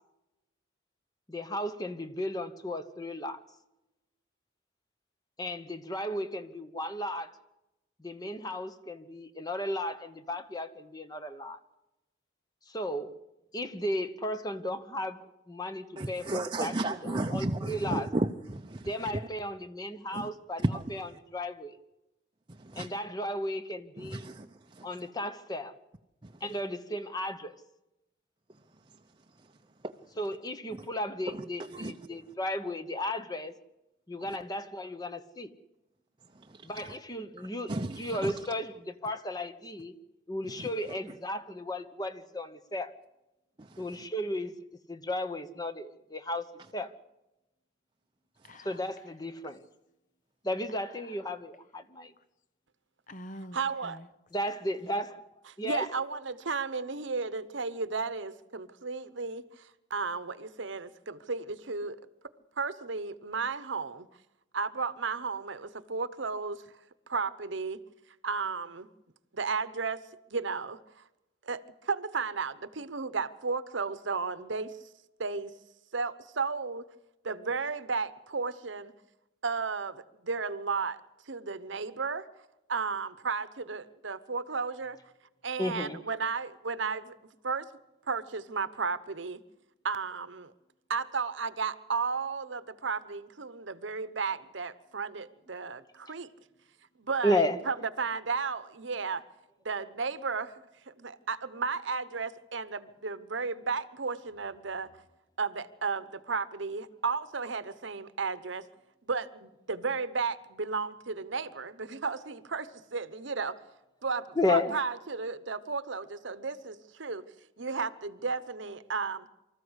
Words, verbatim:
The house can be built on two or three lots. And the driveway can be one lot. The main house can be another lot, and the backyard can be another lot. So if the person don't have money to pay for the taxes on all three lots, they might pay on the main house but not pay on the driveway. And that driveway can be on the tax sale under the same address. So if you pull up the, the, the, the driveway, the address, you're gonna that's what you're gonna see. But if you you do your research with the parcel I D, it will show you exactly what, what is on the sale. It will show you it's, it's the driveway, it's not the, the house itself. So that's the difference. David, I think you have a hard mic. Oh, Howard. That's the that's yes. Yeah, I want to chime in here to tell you that is completely um, what you're saying is completely true. P- personally, my home, I bought my home. It was a foreclosed property. Um, the address, you know, uh, come to find out, the people who got foreclosed on, they they sell, sold the very back portion of their lot to the neighbor um, prior to the, the foreclosure. And mm-hmm. when I when I first purchased my property, um, I thought I got all of the property, including the very back that fronted the creek. But yeah. come to find out, yeah, the neighbor, my address and the, the very back portion of the of the of the property also had the same address, but the very back belonged to the neighbor because he purchased it, you know, prior to the, the foreclosure. So this is true. You have to definitely um,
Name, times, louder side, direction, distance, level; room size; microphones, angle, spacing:
voice 1, 1.3-3.4 5.4-7.3 8.0-11.6 12.7-13.2 13.5-16.7 17.0-18.1 18.8-20.6 20.9-21.8 22.7-24.3 24.8-25.8 26.4-27.6 30.2-33.5 34.1-35.5 36.6-39.9 40.3-42.9 43.8-44.6 44.9-46.5 46.7-46.9 48.6-49.6 50.4-52.1 54.3-55.3 55.6-55.9 85.6-86.0 97.2-97.6 114.4-114.8, left 1 dB, 20° left, 1.0 m, -34 dB
voice 2, 16.0-19.3 20.1-20.3 20.6-20.9 22.5-22.9 24.0-24.9 26.2-26.6 29.4-29.5 29.8-29.9 30.8-30.9 31.3-32.2 36.3-37.0 37.4-38.5 40.6-41.0 43.6-43.8 48.4-48.6, right 1 dB, 25° right, 0.7 m, -35 dB
Whispering, 48.4-49.2 49.4-49.5 50.7-51.5 52.2-52.3 53.1-54.3, equal, 40° left, 0.7 m, -47 dB
voice 3, 53.5-54.0 55.6-59.4 59.9-62.0 62.6-64.1 64.5-66.6 67.1-67.8 68.2-68.9 69.3-70.0 70.3-71.0 71.4-74.7 75.2-75.5 75.9-76.9 77.2-78.9 79.4-81.0 81.3-82.3 82.7-85.0 85.4-87.1 87.4-87.7 88.1-89.4 89.8-90.5 90.9-96.3 97.0-99.2 99.6-100.6 100.9-104.9 105.4-108.7 109.0-113.6 114.0-117.2 117.6-119.3, right 4 dB, 70° right, 1.0 m, -33 dB
25.0 x 14.0 x 8.1 m
head